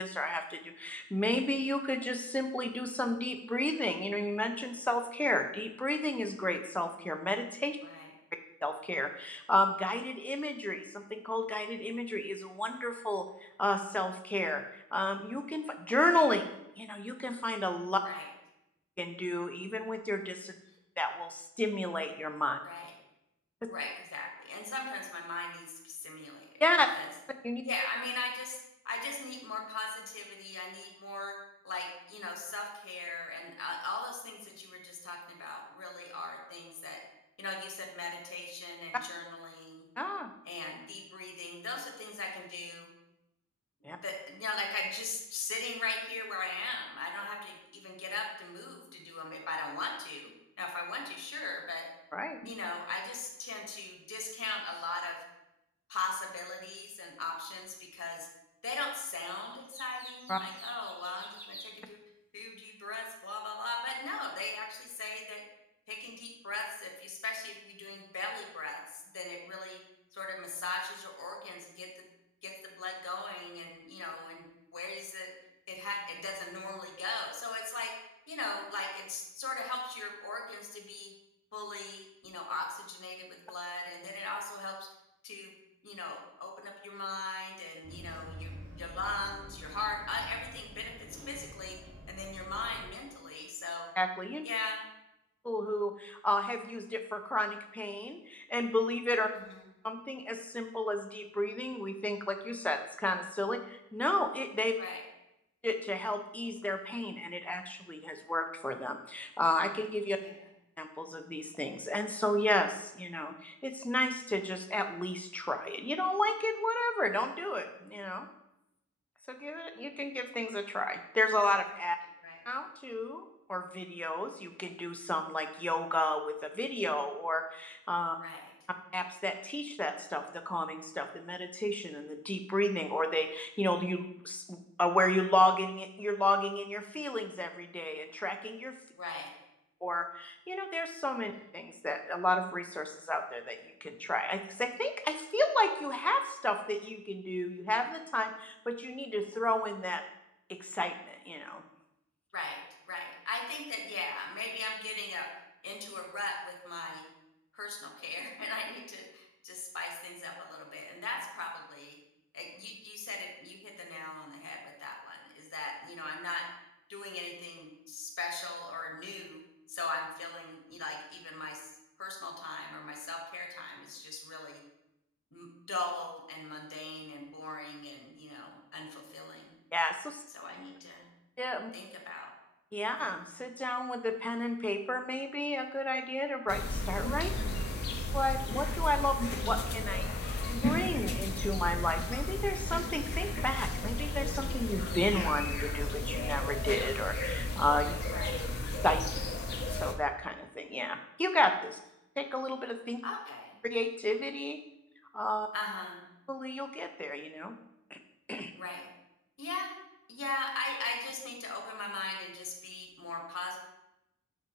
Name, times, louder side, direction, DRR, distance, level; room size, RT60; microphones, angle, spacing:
voice 1, 0.0-7.8 8.6-16.4 16.8-18.0 19.0-20.5 21.0-22.6 26.6-26.9 27.4-27.6 40.0-40.3 43.8-44.0 52.1-52.4 60.3-60.4 94.0-94.4 95.4-99.3 99.8-104.7 105.6-110.2 110.8-118.3 119.3-122.0 122.5-128.2 128.9-138.7 139.8-150.0 150.5-151.6 179.7-180.2 181.4-181.7 182.7-187.3 188.1-189.2 189.5-198.0 198.8-201.8 202.2-203.0 203.7-204.6 205.1-205.5 206.3-207.5 207.9-208.0 208.3-208.5, left 1 dB, 5° left, 6 dB, 0.5 m, -33 dB
voice 2, 23.7-26.6 26.9-27.1 27.6-28.6 28.8-31.4 31.6-37.0 37.4-39.9 40.5-42.9 44.0-50.3 50.6-51.9 52.4-55.2 55.9-58.3 58.6-62.0 62.3-65.4 65.9-68.8 69.1-69.8 70.1-72.0 72.4-74.5 74.7-75.3 75.7-77.9 78.3-81.1 81.5-84.9 85.2-85.5 85.8-91.8 92.1-93.9 94.4-94.8 99.4-99.6 104.8-105.0 110.2-110.4 122.2-122.4 128.2-128.5 138.9-139.3 152.3-155.3 155.6-157.0 157.5-162.0 162.3-166.5 166.9-169.4 169.7-171.6 172.0-174.6 175.3-179.5 180.3-181.1 181.7-182.3 183.0-183.3 187.3-187.8 198.1-198.4 203.0-203.5 205.5-206.1 208.5-208.9 209.4-209.8 210.1-213.6, left 3 dB, 75° left, 2 dB, 1.4 m, -39 dB
sound 1, 59.3-61.7, right 1 dB, 10° right, 1.0 m, -48 dB
sound 2, 87.8-92.9, equal, 45° right, 2.5 m, -48 dB
sound 3, 186.5-199.9, left 2 dB, 55° left, 0.7 m, -34 dB
11.5 x 4.0 x 3.0 m, 0.85 s
head